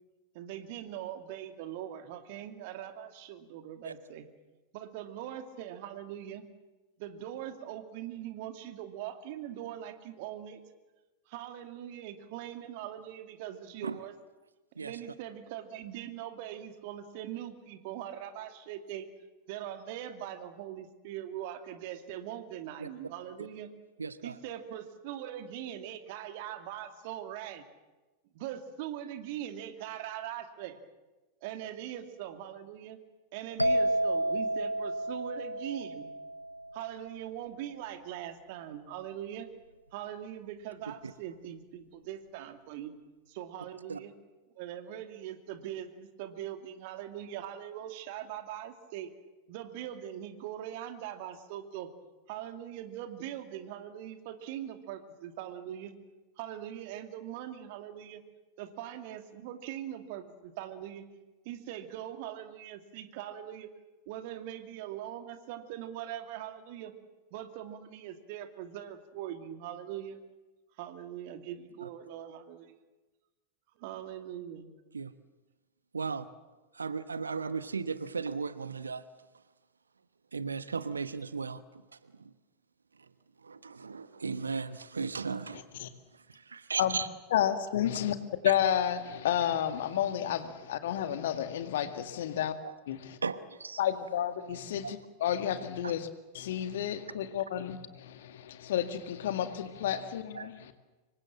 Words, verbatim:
and they didn't obey the Lord. Okay. Arabashundurabase. But the Lord said, hallelujah, the door is open. He wants you to walk in the door like you own it. Hallelujah. And claim it. Hallelujah. Because it's yours. And then Yes, he God. said, because they didn't obey, he's going to send new people, Harabashete, that are led by the Holy Spirit, Ruach Kadesh, that won't deny Yes, you. God. Yes, Hallelujah. yes, He God. said, pursue it again. Ekayabasorai. Pursue it again. Ekararashe. And it is so. Hallelujah. And it is so. He said, pursue it again. Hallelujah. It won't be like last time. Hallelujah. Hallelujah. Because I've sent these people this time for you. So Yes, God. hallelujah. Whatever it is, the business, the building. Hallelujah. Hallelujah. Shai Baba say the building. He koreanda basoto. Hallelujah. The building. Hallelujah. For kingdom purposes. Hallelujah. Hallelujah. And the money. Hallelujah. The finances for kingdom purposes. Hallelujah. He said, go. Hallelujah. And seek. Hallelujah, whether it may be a loan or something or whatever, hallelujah. But the money is there preserved for you, hallelujah. Hallelujah. I give you glory, Lord, hallelujah. Hallelujah. Thank you. Wow. I, re- I, I received that prophetic word, woman of God. Amen. It's confirmation as well. Amen. Praise God. Um, uh, since my God, um, I'm only, I, I don't have another invite to send down to you. Invite is already sent to you. All you have to do is receive it. Click on so that you can come up to the platform.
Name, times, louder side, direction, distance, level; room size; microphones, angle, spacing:
voice 1, 0.3-4.3 4.7-6.4 7.0-10.6 11.3-14.1 14.8-19.1 19.5-23.7 24.2-27.7 28.3-30.8 31.4-33.0 33.3-36.1 36.7-39.5 39.9-42.9 43.3-44.1 44.6-49.1 49.5-51.9 52.3-55.9 56.4-58.2 58.6-61.0 61.4-63.7 64.1-66.9 67.3-70.2 70.8-72.8 73.8-74.7, right 11 dB, 50° right, 2.4 m, -41 dB
voice 2, 24.0-24.3 43.9-44.0 71.8-71.9 74.9-75.1 75.9-76.3 76.7-79.0 80.3-81.6 83.4-85.6 86.3-87.1 88.4-88.6 92.6-92.7 93.2-93.8 94.8-95.0 100.3-100.5, right 5 dB, 75° right, 1.1 m, -36 dB
sound 1, 33.6-37.2, right 1 dB, 90° left, 0.8 m, -31 dB
voice 3, 87.3-88.2 88.4-92.5 92.9-93.2 93.8-96.1 96.3-100.7, left 10 dB, 55° left, 2.0 m, -31 dB
26.0 x 23.5 x 7.5 m
figure-of-eight pair, 90°, 0 cm